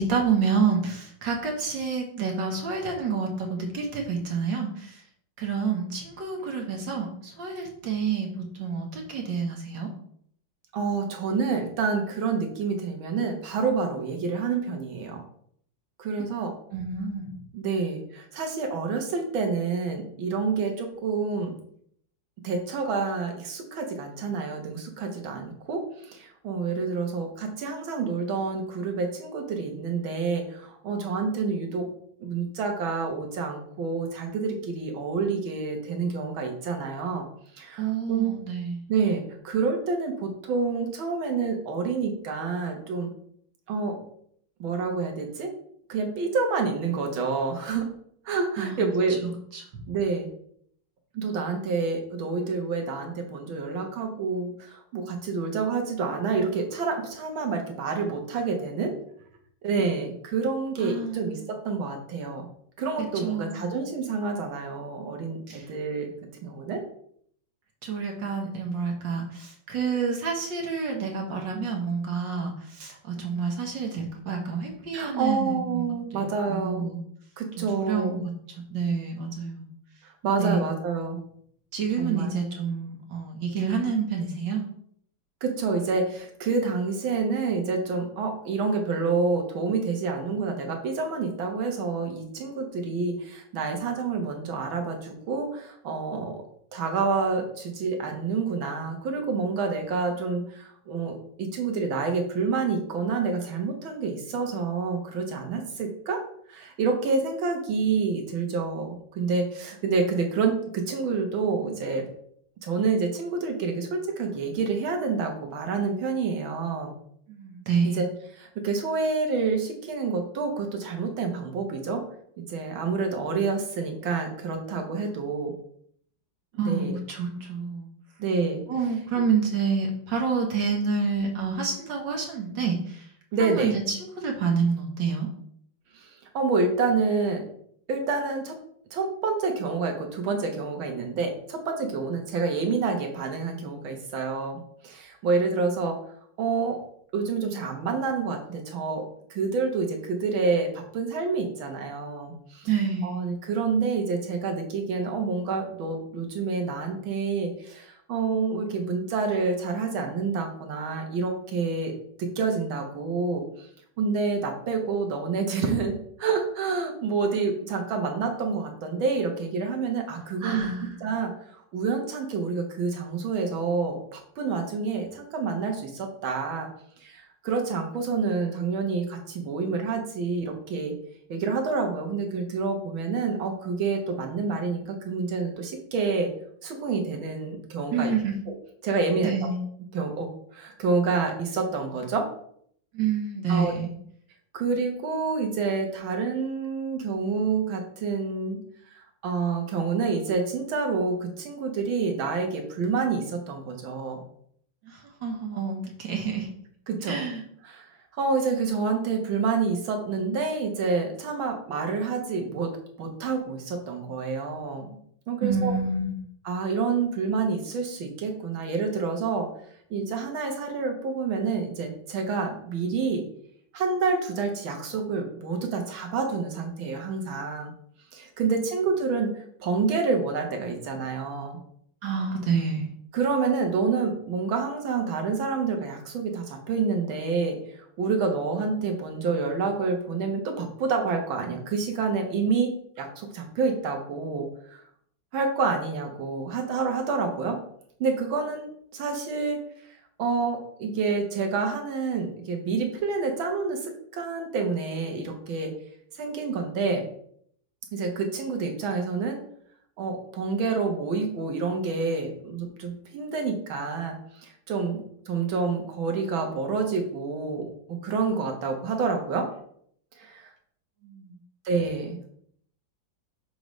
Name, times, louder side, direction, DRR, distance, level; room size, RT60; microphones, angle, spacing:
voice 1, 0.0-5.0 5.4-9.9 16.7-17.3 37.8-38.8 48.6-48.8 49.2-49.6 60.8-61.5 63.2-63.9 65.5-65.6 67.8-75.9 76.1-76.2 76.5-77.0 77.6-79.7 80.4-80.6 81.7-84.6 117.3-118.0 126.5-127.9 128.7-133.1 133.6-135.3 152.7-153.2 170.4-170.9 187.9-188.4 189.2-189.6 192.9-193.9 204.9-206.5 207.1-207.4 215.4-216.2 232.0-232.9 271.0-271.4, right 5 dB, 70° right, 1 dB, 1.7 m, -28 dB
voice 2, 10.7-15.2 16.0-16.5 17.5-21.5 22.4-31.9 32.2-37.3 37.5-38.3 38.9-43.1 43.7-44.0 44.6-45.5 45.9-47.9 48.3-49.3 49.9-50.3 51.1-58.9 59.6-62.5 62.8-66.1 66.4-66.8 74.9-76.9 77.4-78.2 80.2-81.2 82.0-82.3 85.4-96.4 96.7-106.2 106.5-112.1 112.6-116.9 117.8-118.1 118.3-122.0 122.5-125.5 126.6-127.0 128.2-128.6 133.3-133.8 135.9-137.5 137.9-138.6 138.9-146.0 146.4-146.8 147.1-149.0 149.3-152.7 153.0-161.9 162.2-163.7 164.0-170.7 171.0-176.7 177.0-180.9 181.3-186.3 186.6-188.1 188.5-188.6 188.8-189.5 189.9-192.3 193.5-193.7 194.5-198.6 198.9-204.2 206.9-207.2 207.6-212.7 213.0-215.0 215.3-215.7 216.5-219.5 219.9-223.2 223.7-227.7 228.1-231.6 233.1-237.6 238.0-244.8 245.3-247.6 248.0-249.6 250.2-255.7 256.1-257.0 257.9-259.4 260.0-269.5 270.2-270.5 271.7-272.2, right 4 dB, 85° right, 3 dB, 1.9 m, -28 dB
6.7 x 5.2 x 3.1 m, 0.65 s
omnidirectional pair, 2.1 m